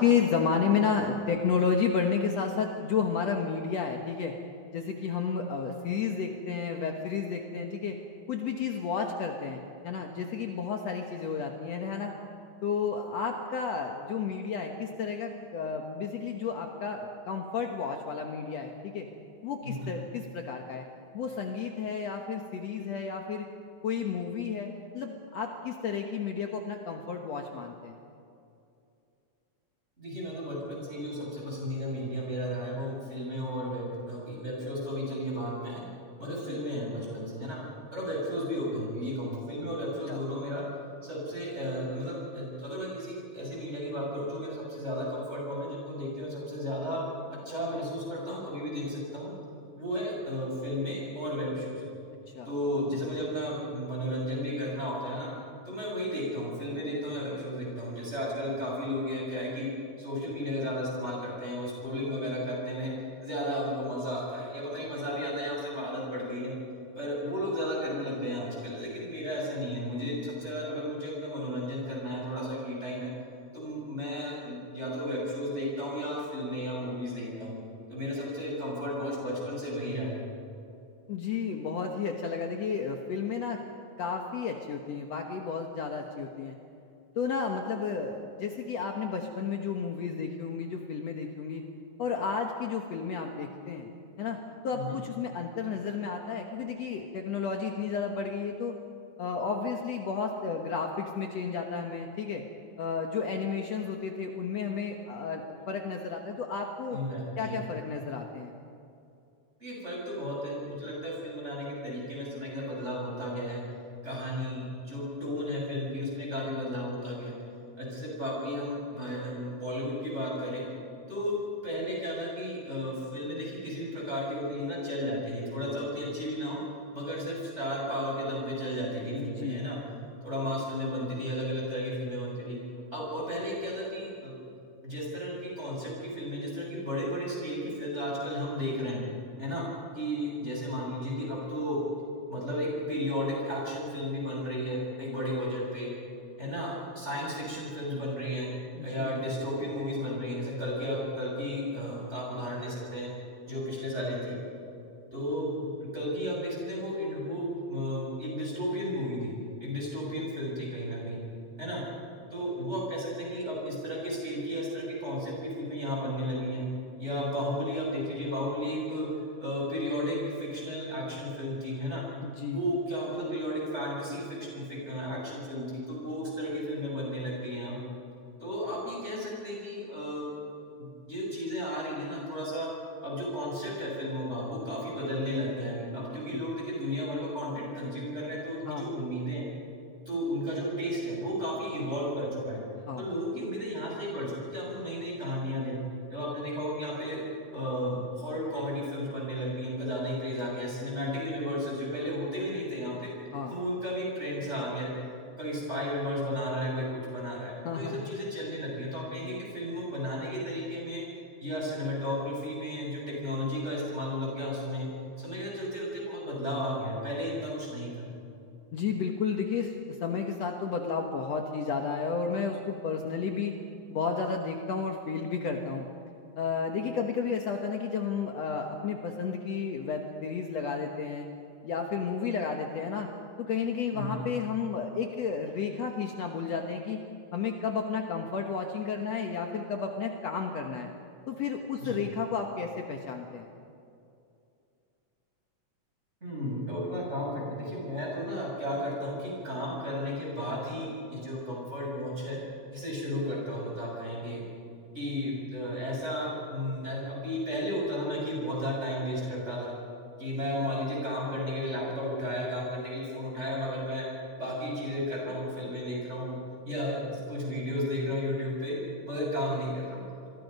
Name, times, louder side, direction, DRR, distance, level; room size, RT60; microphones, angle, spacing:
voice 1, 0.0-4.3 4.7-8.0 8.3-12.1 12.6-19.1 19.4-20.8 21.1-23.5 23.8-28.0 36.3-36.6 40.1-40.2 52.4-52.5 81.1-83.6 84.0-86.6 87.2-91.6 92.0-93.9 94.2-98.7 99.2-102.4 102.8-107.0 107.4-108.5 129.1-129.6 148.8-149.1 172.2-172.6 186.0-186.5 188.7-188.9 192.9-193.1 201.0-201.2 203.3-203.6 207.7-208.1 209.1-209.4 218.7-223.5 223.9-225.9 226.4-231.3 231.6-233.1 233.5-237.0 237.3-240.9 241.3-243.5, left 6 dB, 60° left, 3 dB, 2.3 m, -32 dB
voice 2, 30.0-35.8 36.2-37.6 37.9-40.6 41.0-47.0 47.3-49.3 49.8-51.8 52.5-55.3 55.7-59.7 60.0-62.9 63.2-66.5 67.0-73.1 73.5-77.6 77.9-80.2 94.7-94.9 106.9-107.6 109.6-113.6 114.0-117.3 117.8-120.6 121.1-121.4 121.6-126.6 126.9-129.8 130.2-132.6 132.9-134.3 134.8-139.0 139.4-139.6 139.9-141.8 142.3-145.9 146.4-148.5 148.8-153.1 153.5-154.4 155.1-159.3 159.6-161.2 161.6-161.8 162.3-166.6 167.0-169.1 169.4-172.0 172.5-177.8 178.4-180.3 180.8-182.7 183.0-189.4 190.1-192.6 193.0-195.8 196.1-197.2 197.5-203.1 203.5-204.9 205.4-211.0 211.4-214.9 215.2-218.0 233.9-234.2 241.8-242.0 246.2-252.4 252.7-254.4 254.9-259.7 260.2-264.1 264.4-266.4 266.7-268.8 269.1-270.0, equal, 20° right, -3 dB, 7.2 m, -33 dB
28.5 x 22.5 x 5.4 m, 2.5 s
omnidirectional pair, 3.5 m